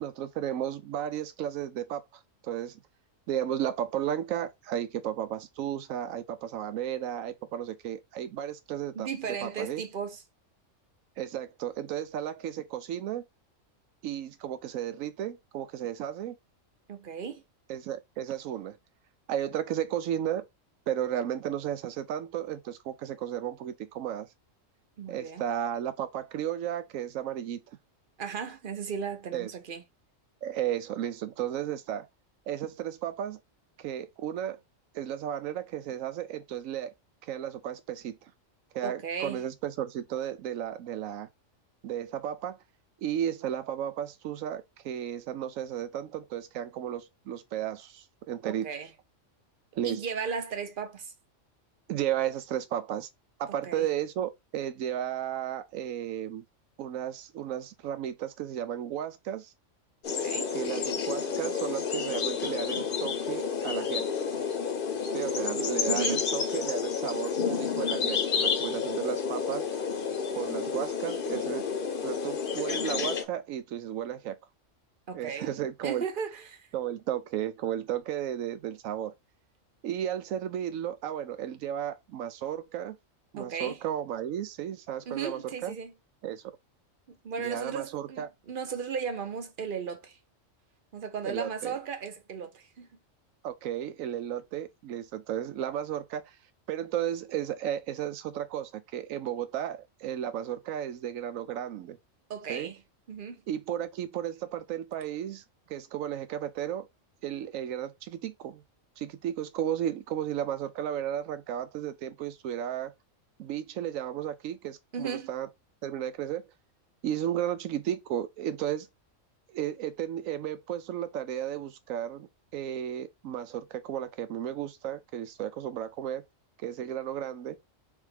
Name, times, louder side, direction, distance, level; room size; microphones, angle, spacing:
voice 1, 0.0-2.8 3.3-9.8 11.2-13.2 14.0-16.4 17.7-18.8 19.3-20.5 20.9-24.3 25.1-27.6 29.3-29.5 30.4-32.1 32.5-33.4 33.8-34.6 34.9-36.9 37.2-38.3 38.7-41.3 41.8-42.6 43.0-48.7 49.7-50.1 51.9-53.1 53.4-56.4 56.8-59.5 60.5-64.1 65.1-69.7 70.3-71.7 72.0-74.4 75.1-76.0 76.7-79.1 79.8-83.0 83.3-85.8 86.2-86.4 87.4-88.3 91.3-91.8 93.4-96.4 96.7-102.0 102.5-102.7 103.5-105.4 105.7-106.9 107.2-108.6 109.0-112.9 113.4-115.5 115.8-116.5 117.0-118.9 119.5-122.3 122.5-126.2 126.6-127.6, right 10 dB, 85° right, 1.0 m, -34 dB
voice 2, 8.9-10.2 16.9-17.4 25.0-25.5 28.2-29.8 38.8-39.4 48.4-48.9 49.8-51.1 53.6-53.9 60.2-60.5 65.9-66.2 75.1-75.5 75.8-76.7 83.4-83.8 85.1-85.9 87.1-90.2 90.9-92.9 102.3-102.8 103.1-103.4 114.9-115.3, right 6 dB, 50° right, 0.8 m, -35 dB
sound 1, 60.0-73.2, left 6 dB, 50° left, 0.8 m, -30 dB
3.5 x 3.4 x 3.3 m
omnidirectional pair, 1.3 m